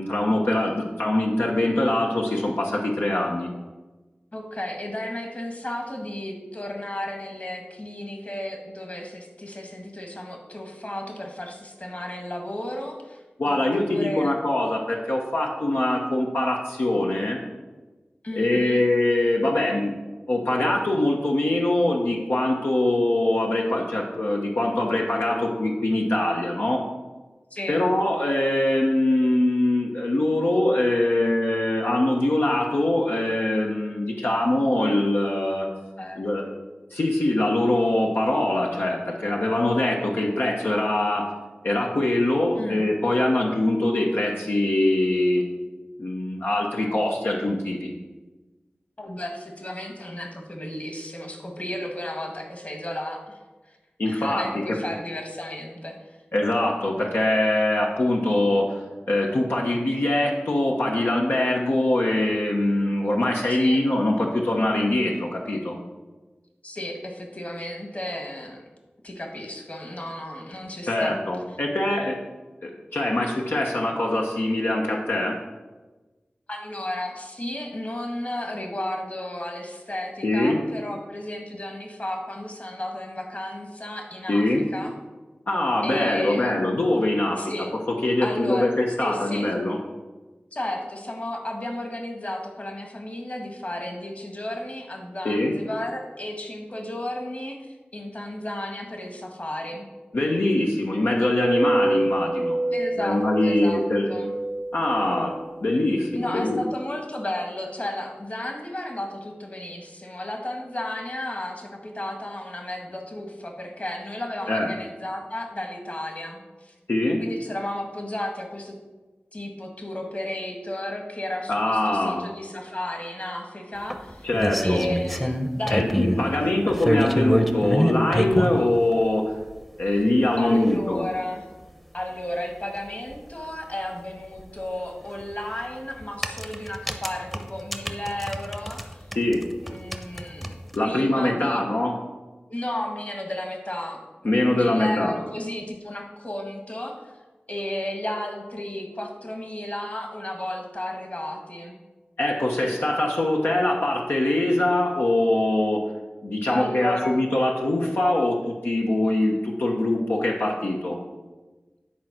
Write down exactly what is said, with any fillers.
Tra un opera tra un intervento e l'altro sì, son passati tre anni. Okay, ed hai mai pensato di tornare nelle cliniche dove sei s ti sei sentito, diciamo, truffato per far sistemare il lavoro, Guarda, io ti dico una oppure cosa, perché ho fatto una comparazione, mh-mh, e vabbè, mhmm, ho pagato molto meno di quanto avrei pa cioè, uhm, di quanto avrei pagato qui qui in Italia, no, sì, però, ehm, loro, ehm, hanno violato, ehm, diciamo il il certo. sì, sì, la loro parola, cioè perché avevano detto che il prezzo era era quello Mh. e poi hanno aggiunto dei prezzi, mhmm, altri costi aggiuntivi. Eh beh, effettivamente non è proprio bellissimo scoprirlo poi una volta che sei già là, non è che Infatti puoi che fare diversamente. esatto, perché appunto, ehm, tu paghi il biglietto, paghi l'albergo, ehm, ormai sei lì, Sì. no non puoi più tornare indietro, capito? Sì, effettivamente eh, ti capisco. No, no, non ci sta. Certo. E te, ehm, ehm, cioè è mai successa una cosa simile anche a te? Allora, sì, non riguardo all'estetica, Sì, però per esempio due anni fa quando sono andata in vacanza in sì. Africa, Ah, bello, ehm bello. Dove in Africa? sì, Posso chiederti allora dove sei sì, stata di sì. bello? Certo, siamo abbiamo organizzato con la mia famiglia di fare dieci giorni a Sì. Zanzibar e cinque giorni in Tanzania per il safari. Bellissimo, in mezzo agli animali immagino. Gli Esatto, animali sel esatto. ah, bellissimo, No, è stato bellissimo. molto bello, cioè la Zanzibar è andato tutto benissimo, la Tanzania c'è capitata una mezza truffa perché noi l'avevamo Eh, organizzata dall'Italia, sì? quindi c'eravamo appoggiati a questo tipo tour operator che era su questo sito Ah, di safari in Africa This is certo. e Mason da Il typing pagamento come è thirty-two words avvenuto? per minute, take Online one. o, ehm, lì al momento? Allora allora, il pagamento è avvenuto online, ma solo di una caparra tipo mille euro Sì, € mhmm, la prima prima metà, di no? no, meno della metà, Meno della mille euro € metà. così, tipo un acconto, e gli altri quattromila una volta arrivati. Ecco, sei stata solo te la parte lesa o diciamo che ha Allora subito la truffa o tutti voi tutto il gruppo che è partito?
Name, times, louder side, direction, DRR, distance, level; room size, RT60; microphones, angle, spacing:
voice 1, 0.0-3.5 13.4-17.4 18.3-19.9 20.3-26.8 27.7-35.7 36.2-36.5 36.9-41.3 41.6-45.4 46.0-47.9 54.0-54.8 56.3-65.8 70.9-72.2 72.6-75.4 80.2-80.6 84.3-84.6 85.5-87.4 88.0-89.8 95.2-95.5 100.1-102.6 103.0-104.1 104.7-105.3 105.6-106.6 114.5-114.7 116.9-117.2 121.5-122.3 124.2-124.9 125.7-129.3 129.8-131.1 139.1-139.4 140.7-141.9 144.2-145.2 152.2-155.8 156.2-161.0, left 1 dB, 80° left, -1 dB, 1.0 m, -23 dB
voice 2, 4.3-14.4 18.2-18.8 27.5-27.8 36.0-36.3 42.6-42.9 49.0-53.4 53.7-53.8 54.0-56.2 63.5-63.8 66.6-68.6 69.0-71.2 76.5-84.9 85.8-86.5 87.4-87.7 88.2-88.7 89.0-89.5 90.5-99.9 102.7-103.8 104.1-104.3 106.1-116.7 117.2-118.7 119.3-124.3 124.6-125.8 126.1-126.5 130.4-131.4 131.9-139.1 139.6-141.6 142.5-147.2 147.5-151.7 156.5-157.2, left 1 dB, 40° left, 2 dB, 1.6 m, -33 dB
sound 1, 101.4-105.7, right 1 dB, 55° right, 0.7 m, -27 dB
sound 2, 123.9-126.2 126.7-128.6 129.5-129.6 130.0-130.1 130.4-130.5 130.7-130.8 132.8-132.9 133.1-133.2 135.2-135.3 136.0-138.9 139.1-140.8, equal, 5° left, 0.8 m, -25 dB
10.5 x 4.4 x 6.0 m, 1.2 s
wide cardioid pair, 65°, 4 cm